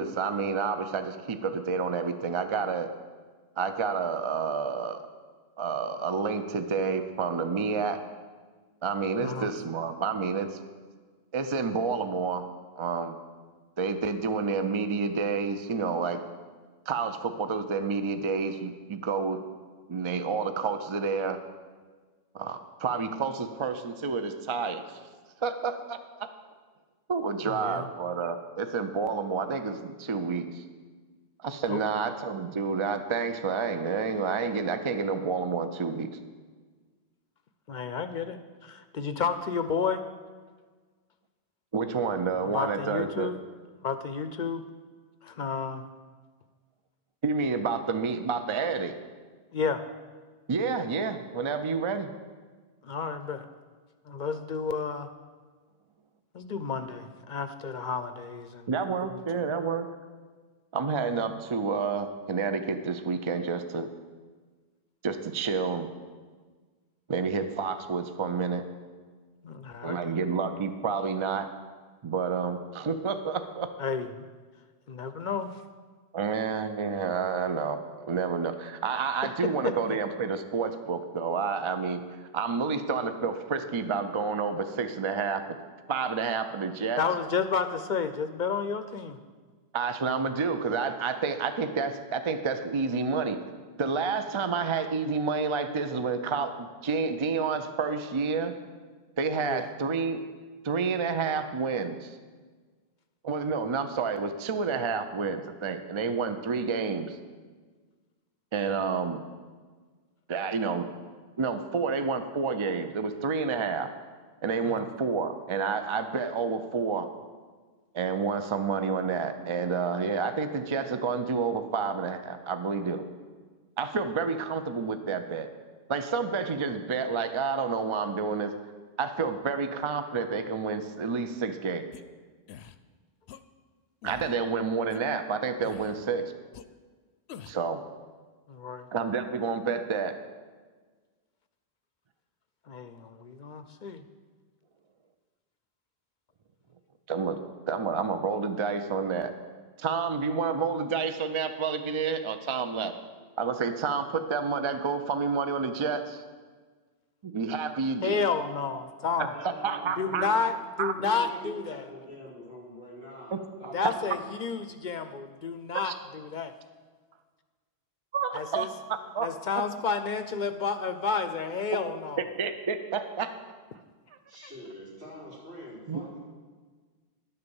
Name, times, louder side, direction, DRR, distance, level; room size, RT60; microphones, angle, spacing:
voice 1, 0.0-2.9 3.6-5.0 5.6-8.0 8.8-10.6 11.3-12.4 12.8-13.2 13.8-16.2 16.9-19.4 19.9-21.4 22.3-25.0 25.4-26.3 27.1-30.6 31.4-36.2 41.7-43.3 47.2-49.0 50.5-52.1 58.7-59.9 60.7-63.9 65.0-65.9 67.1-68.6 69.8-71.5 72.0-73.7 76.1-85.6 85.9-87.0 89.7-93.4 93.8-98.5 99.2-100.2 100.6-102.2 103.2-107.2 108.5-109.2 110.3-110.9 111.4-113.9 114.4-117.1 117.9-123.0 123.8-125.5 125.9-128.5 129.0-131.9 134.0-136.3 137.5-137.8 138.9-140.2 147.1-147.4 147.7-149.3 149.8-152.9 153.4-156.2 157.2-158.2 159.4-160.3 160.8-160.9 163.3-163.9 165.8-165.9 168.1-169.3 172.2-173.3 175.9-176.0, right 5 dB, 35° right, 9 dB, 0.5 m, -29 dB
voice 2, 27.5-27.9 31.7-31.8 37.7-40.0 42.5-43.4 43.8-44.6 45.2-45.8 49.5-49.8 52.8-53.5 54.1-55.1 56.3-58.7 59.0-59.2 69.4-70.3 73.8-74.1 74.9-75.5 79.6-80.0 87.0-89.2 99.4-99.6 114.6-114.9 138.5-138.9 142.7-144.0 158.0-159.3 160.0-161.8 163.7-166.5 168.3-168.7 169.2-172.2, left 5 dB, 55° left, 10 dB, 0.7 m, -31 dB
Man Jumping Noises, 131.9-132.0 132.5-132.8 133.3-133.4 134.0-134.3 134.9-135.0 135.6-136.0 136.5-136.6 137.3-137.7, left 9 dB, 85° left, 0.8 m, -45 dB
voice 3, 159.3-160.4 160.9-164.5 174.3-176.2, equal, 85° right, -6 dB, 4.2 m, -44 dB
11.5 x 6.8 x 7.0 m, 1.5 s
omnidirectional pair, 1.1 m